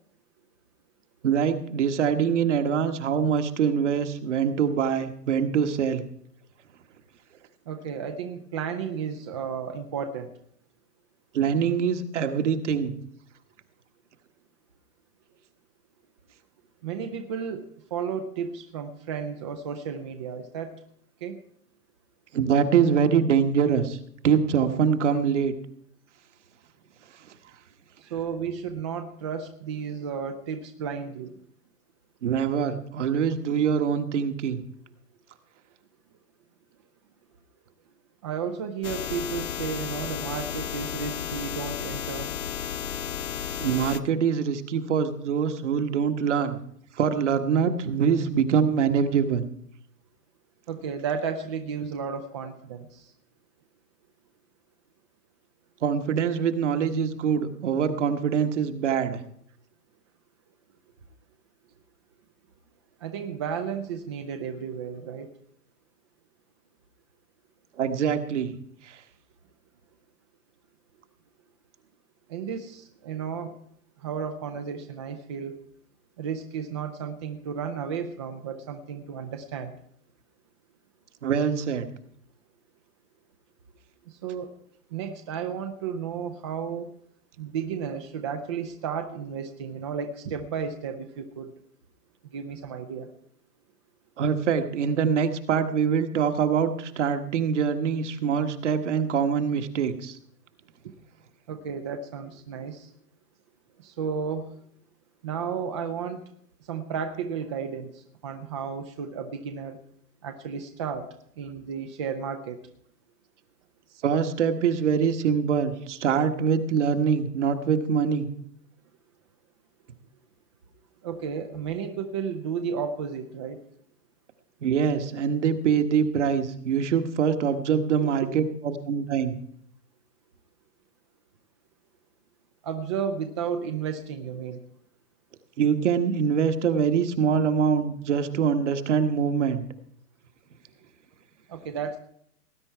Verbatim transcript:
Like deciding in advance how much to invest, when to buy, when to sell. Okay, I think planning is uh, important. Planning is everything. Many people follow tips from friends or social media. Is that okay? That is very dangerous. Tips often come late. So we should not trust these uh, tips blindly. Never. Always do your own thinking. I also hear people say, you know, the market is risky, don't enter. Market is risky for those who don't learn. For learners, risk become manageable. Okay, that actually gives a lot of confidence. Confidence with knowledge is good. Overconfidence is bad. I think balance is needed everywhere, right? Exactly. In this, you know, hour of conversation, I feel risk is not something to run away from, but something to understand. Well said. So, next, I want to know how beginners should actually start investing, you know, like step by step, if you could give me some idea. Perfect. In the next part, we will talk about starting journey, small steps, and common mistakes. Okay, that sounds nice. So, now I want some practical guidance on how should a beginner actually start in the share market. First step is very simple. Start with learning, not with money. Okay, many people do the opposite, right? Yes, and they pay the price. You should first observe the market for some time. Observe without investing, you mean? You can invest a very small amount just to understand movement. Okay, that's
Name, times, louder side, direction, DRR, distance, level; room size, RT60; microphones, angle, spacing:
voice 1, 1.2-6.0 11.3-12.9 22.3-24.0 24.2-25.5 32.2-34.6 43.6-46.6 46.9-49.5 55.8-59.2 67.8-68.5 68.8-69.0 81.2-81.9 94.2-100.2 114.0-118.3 124.6-129.3 135.6-139.6, right 7 dB, 50° right, 8 dB, 1.6 m, -24 dB
voice 2, 7.7-10.3 16.8-20.8 21.2-21.4 28.0-31.3 38.2-42.3 50.7-53.1 63.0-65.3 72.3-73.6 74.0-75.6 76.2-79.7 84.1-84.5 84.9-86.9 87.4-91.5 92.2-93.1 100.8-100.9 101.5-102.9 103.8-104.5 105.2-106.2 106.7-109.8 110.2-111.1 111.4-112.6 121.0-123.6 128.2-128.3 132.6-134.6 141.5-142.0, right 7 dB, 20° right, 6 dB, 0.6 m, -33 dB
sound 1, 38.8-44.0, left 9 dB, 50° left, 1.3 m, -33 dB
19.0 x 9.8 x 4.6 m, 0.65 s
hypercardioid pair, 140°, 47 cm